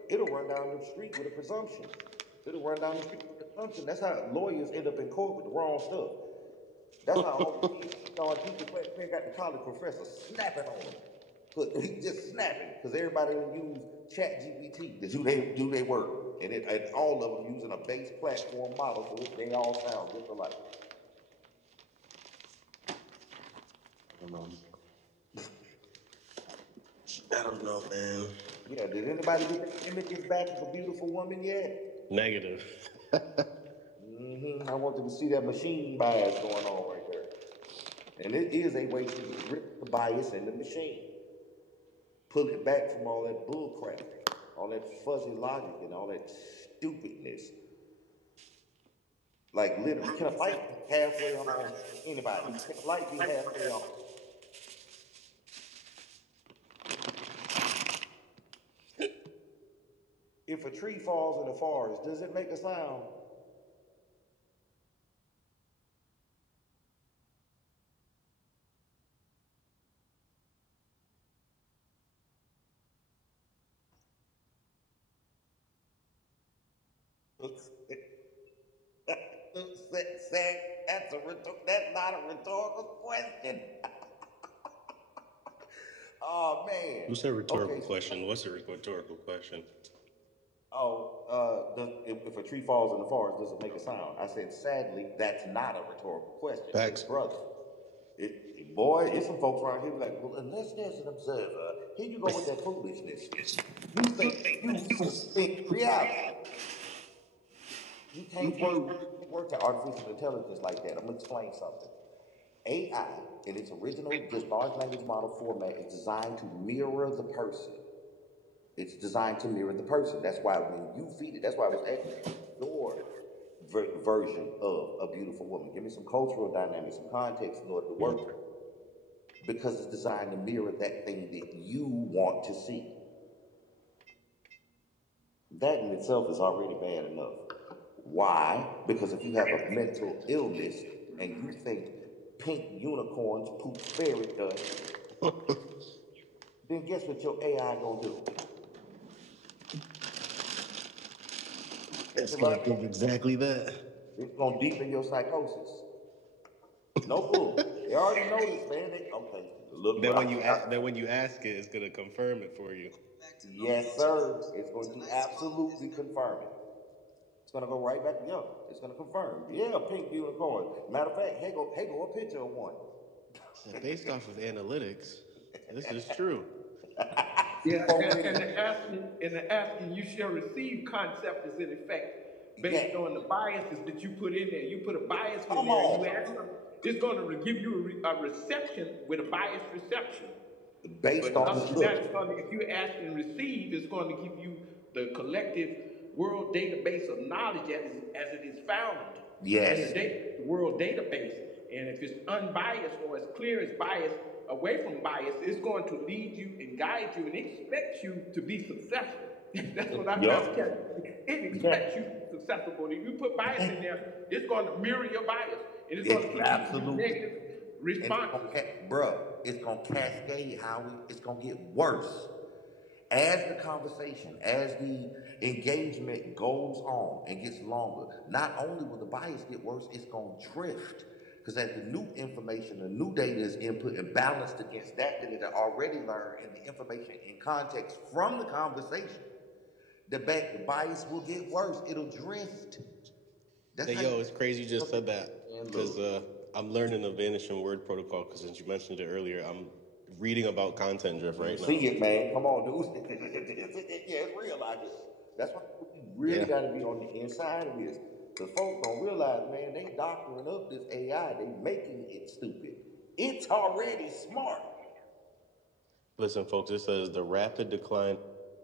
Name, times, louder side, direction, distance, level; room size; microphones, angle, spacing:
voice 1, 0.1-1.9 2.5-3.1 3.6-6.1 7.1-7.5 8.2-10.9 11.6-13.8 14.1-16.1 16.4-20.5 25.3-25.5 28.7-29.6 29.8-31.7 34.0-37.3 38.2-41.0 42.3-44.0 44.6-44.8 45.1-47.5 49.5-50.6 50.9-51.7 52.0-52.5 52.8-53.8 60.5-63.0 77.4-77.5 79.5-80.6 80.9-83.6 85.7-87.1 87.5-87.8 90.7-96.6 97.1-97.4 98.2-98.3 98.6-103.3 103.9-104.3 104.6-104.9 105.4-106.0 108.1-108.8 109.3-111.7 112.6-117.7 118.8-122.0 122.6-123.0 123.6-128.2 129.4-132.8 135.5-137.6 138.1-140.8 141.2-141.8 142.4-144.7 146.7-148.2 152.3-152.6 154.2-155.6 157.1-157.5 157.9-160.6 163.2-166.5 167.5-172.7 173.3-173.8 175.8-176.2 177.0-177.5 177.9-178.2 182.7-182.9 185.5-186.0 190.8-191.9 199.4-199.9 209.9-210.4 211.6-211.8 213.6-213.7 216.0-217.0 218.0-218.1 218.5-219.2 219.4-222.3 223.1-230.9 231.2-237.8 238.1-239.2 240.1-242.5 243.8-244.1 245.5-245.9 251.4-255.0 255.4-255.5 255.9-257.9 258.4-262.7 263.2-264.6, left 1 dB, 20° left, 0.7 m, -33 dB
voice 2, 7.2-8.5 10.2-10.5 10.8-10.9 18.4-18.5 19.7-19.9 20.4-20.6 22.1-22.5 22.8-23.0 23.3-23.6 24.1-24.6 25.6-25.7 26.3-26.7 27.0-28.8 29.4-30.2 32.1-33.5 36.5-36.7 37.6-38.1 39.1-39.6 44.3-44.4 48.4-48.5 50.0-50.2 50.5-50.6 51.2-52.9 53.2-53.9 54.5-56.2 56.8-58.1 59.0-59.2 87.1-89.7 96.7-97.1 102.2-102.5 103.3-107.1 107.5-109.0 114.1-114.4 121.9-122.0 122.2-122.4 123.1-123.2 128.0-128.2 129.3-129.4 143.7-144.1 144.6-146.0 148.0-153.8 157.0-157.1 158.1-158.5 160.0-162.9 173.6-175.2 175.7-176.4 178.3-178.6 191.4-191.5 243.9-245.3 245.7-246.2 246.5-249.7 250.1-251.8 256.3-256.5 266.2-268.2, right 5 dB, 40° right, 0.3 m, -35 dB
voice 3, 141.1-141.5 177.6-182.0 182.6-186.5 186.8-190.3 191.2-194.6 194.9-195.7 196.1-199.1 199.7-201.3 201.7-204.2 204.5-207.4 207.7-212.0 212.3-214.0 214.3-215.6 215.9-216.2 216.8-217.3 217.8-218.3, equal, 5° right, 1.0 m, -34 dB
20.5 x 11.5 x 3.0 m
head